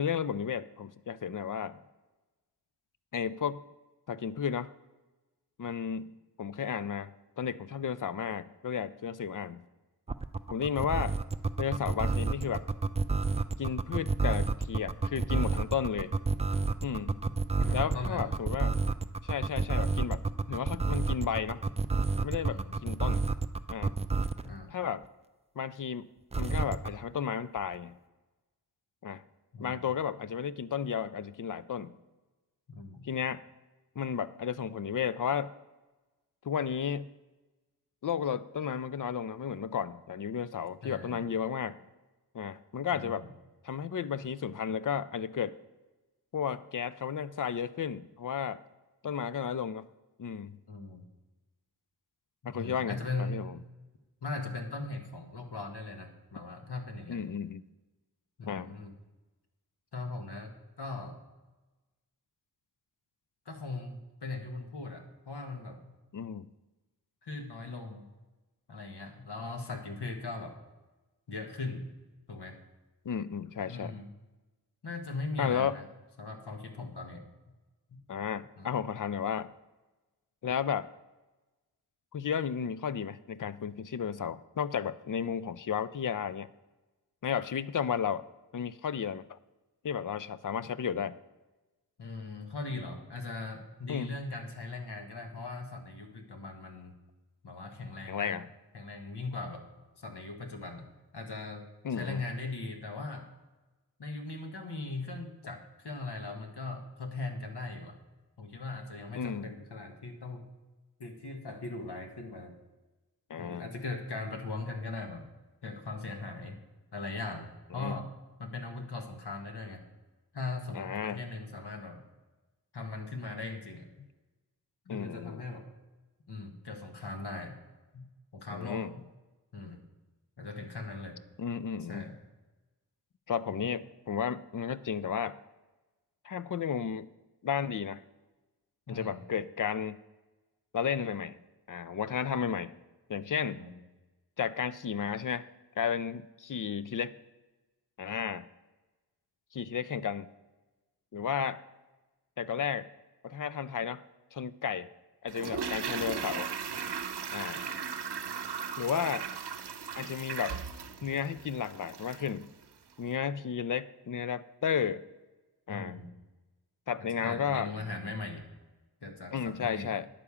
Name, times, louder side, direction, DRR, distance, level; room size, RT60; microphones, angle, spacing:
voice 1, 0.0-1.8 3.1-3.6 4.1-4.7 5.6-6.1 6.4-7.1 7.4-9.6 10.5-11.2 11.6-12.7 13.6-16.1 16.8-17.2 17.7-18.7 19.2-20.2 20.5-21.6 22.2-23.2 23.7-24.0 24.7-25.0 25.6-26.1 26.4-27.9 29.0-29.2 29.6-31.9 33.0-33.4 34.0-35.5 36.4-37.1 38.0-41.8 42.3-43.3 43.6-45.6 46.3-48.6 49.0-49.9 50.2-50.6 52.5-53.5 57.1-57.6 58.5-58.7 66.1-66.5 73.1-74.0 75.4-75.8 78.1-79.5 80.4-80.9 82.1-86.5 87.2-88.2 88.5-89.4 89.8-91.2 93.9-94.1 98.1-98.5 101.8-102.2 109.1-109.5 113.3-113.6 117.7-117.9 120.7-121.2 124.9-125.4 128.5-128.9 131.4-132.1 133.3-135.4 136.2-137.1 137.4-138.0 138.9-140.0 140.7-141.4 141.7-142.7 143.1-143.6 144.4-145.5 145.8-147.1 148.0-148.5 149.5-150.3 151.1-151.6 152.4-152.9 153.2-154.0 154.3-154.9 155.2-156.5 157.3-157.7 158.8-159.3 160.0-160.6 161.0-162.5 163.0-165.0 165.7-166.0 166.9-167.7 169.3-170.1, left 7 dB, 55° left, 16 dB, 0.5 m, -33 dB
sound 1, 10.1-24.5 26.3-26.9, right 3 dB, 15° right, 0.4 m, -29 dB
voice 2, 17.6-18.3 19.6-19.8 22.4-22.8 24.4-24.7 29.5-29.9 32.7-33.1 40.8-41.2 42.9-43.3 50.7-51.1 52.4-53.5 54.2-57.2 58.4-58.9 59.9-61.2 63.4-65.9 67.2-68.0 68.7-70.6 71.3-71.9 72.3-72.6 73.7-74.1 74.8-75.8 76.2-77.3 77.9-78.0 78.6-78.7 92.0-96.9 97.4-98.4 98.7-99.7 100.0-101.7 102.0-103.3 104.0-108.0 108.4-110.5 111.0-112.6 113.4-115.3 115.6-116.6 116.9-118.1 118.4-119.8 120.3-122.0 122.7-123.9 124.9-125.7 126.3-127.6 127.9-129.0 129.5-129.8 130.4-131.2 131.9-132.2 133.5-133.7 138.9-139.2 143.5-143.7 165.7-166.1 167.0-168.4 169.0-169.9, left 3 dB, 80° left, 4 dB, 1.3 m, -39 dB
Toilet flush, 155.3-162.4 162.6-162.7, right 6 dB, 85° right, 0.7 m, -37 dB
10.0 x 7.0 x 4.8 m, 1.1 s
wide cardioid pair, 55°, 39 cm